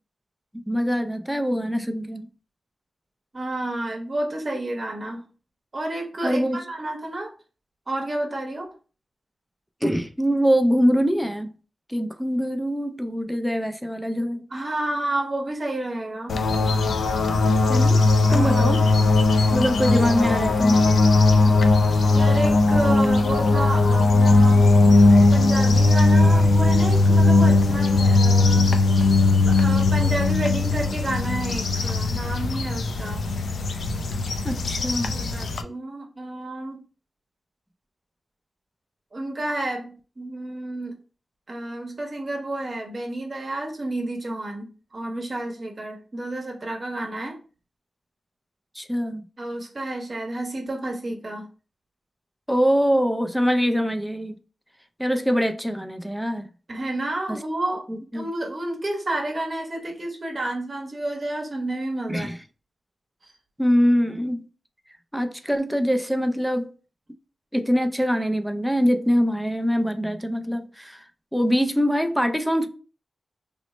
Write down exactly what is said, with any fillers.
मजा आ जाता है वो गाना सुन के। हाँ वो तो सही है गाना। और एक और एक वो और गाना था ना। और क्या बता रही हो? वो घुंघरू नहीं है कि घुंघरू टूट गए, वैसे वाला जो है हाँ हाँ वो भी सही रहेगा। है ना। तुम बताओ, मतलब कोई दिमाग में आ रहा है तो। यार एक अ, वो था अपना पंजाबी गाना। वो है ना एक, मतलब वो अच्छा नहीं है। अ, पंजाबी वेडिंग करके गाना है एक, नाम ही है उसका। अच्छा। मैं बताती हूँ। अ, उनका है। हम्म, अ, उसका सिंगर वो है बेनी दयाल, सुनिधि चौहान और विशाल शेखर। दो हज़ार सत्रह का गाना है। अच्छा। और उसका है शायद हंसी तो फंसी का। ओ समझ गई समझ गई। यार उसके बड़े अच्छे गाने थे यार। है ना हंसी। वो। तुम उनके सारे गाने ऐसे थे कि उस पर डांस वांस भी हो जाए और सुनने में मजा आए। हम्म। आजकल तो जैसे मतलब इतने अच्छे गाने नहीं बन रहे हैं जितने हमारे में बन रहे थे, मतलब वो बीच में भाई पार्टी सॉन्ग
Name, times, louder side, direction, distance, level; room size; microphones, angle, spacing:
voice 1, 0.7-2.3 6.2-6.6 9.8-11.5 11.9-14.5 17.7-18.1 18.3-18.9 19.5-20.8 34.4-35.2 48.8-49.3 52.5-54.4 55.0-56.5 57.3-57.4 57.9-58.3 62.1-62.4 63.6-64.5 65.1-66.7 67.5-71.1 71.3-72.7, equal, ahead, 0.4 m, -23 dB
voice 2, 3.3-5.2 5.7-7.3 7.9-8.7 14.5-16.4 18.3-18.8 22.1-24.7 25.3-28.7 29.4-33.2 34.8-36.8 39.1-41.0 41.5-47.4 49.4-51.5 56.7-57.9 58.1-62.3 63.2-63.3, right 1 dB, 35° right, 0.8 m, -30 dB
sound 1, 16.3-35.6, left 3 dB, 80° left, 0.3 m, -18 dB
3.0 x 2.0 x 4.1 m
wide cardioid pair, 100°, 0 cm